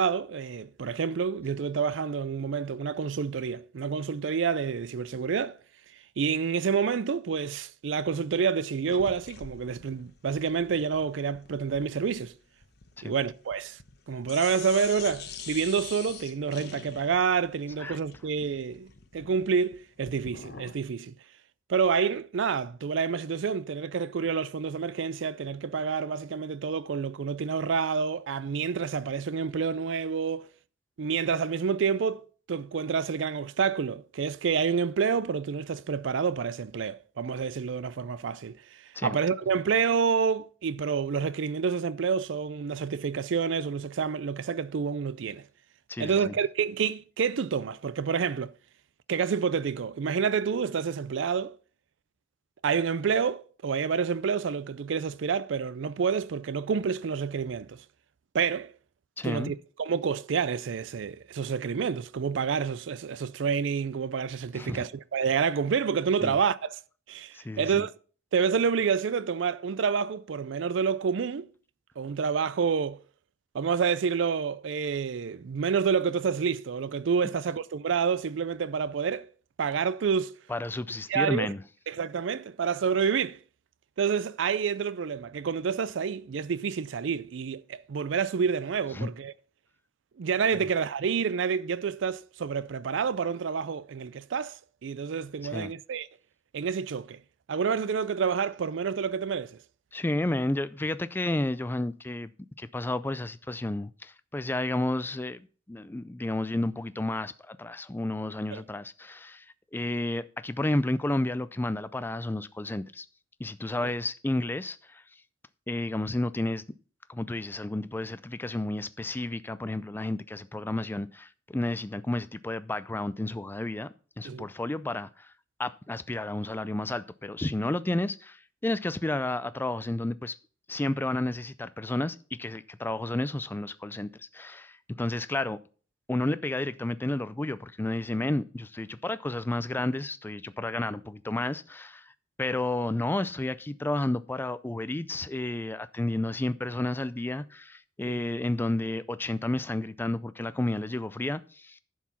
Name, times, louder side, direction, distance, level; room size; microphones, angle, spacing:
voice 1, 0.0-5.6 6.2-12.3 13.0-13.8 14.1-18.9 19.1-21.1 21.7-30.5 31.0-38.6 39.0-45.5 46.0-48.5 49.1-51.6 52.6-57.8 58.3-58.7 59.2-66.8 67.1-67.9 68.3-71.5 72.0-73.0 73.5-79.3 79.6-80.4 81.1-81.5 81.9-83.4 84.0-89.3 90.2-96.1 96.5-97.2 97.5-99.6 108.5-108.6 113.8-113.9 124.2-124.5 148.0-148.2, right 6 dB, 70° right, 0.4 m, -28 dB
sound 1, 8.9-14.0 14.2-20.8, left 6 dB, 55° left, 1.0 m, -45 dB
voice 2, 45.9-46.3 59.2-59.5 64.5-64.8 66.2-66.4 67.3-67.8 80.5-81.6 88.9-89.1 95.4-95.7 99.9-102.3 102.6-109.5 109.7-113.1 113.4-115.0 115.7-116.6 117.1-123.9 124.2-125.3 125.6-130.4 130.7-135.6 136.1-142.1 142.4-151.8, left 1 dB, 10° left, 0.3 m, -31 dB
11.0 x 4.7 x 5.7 m
head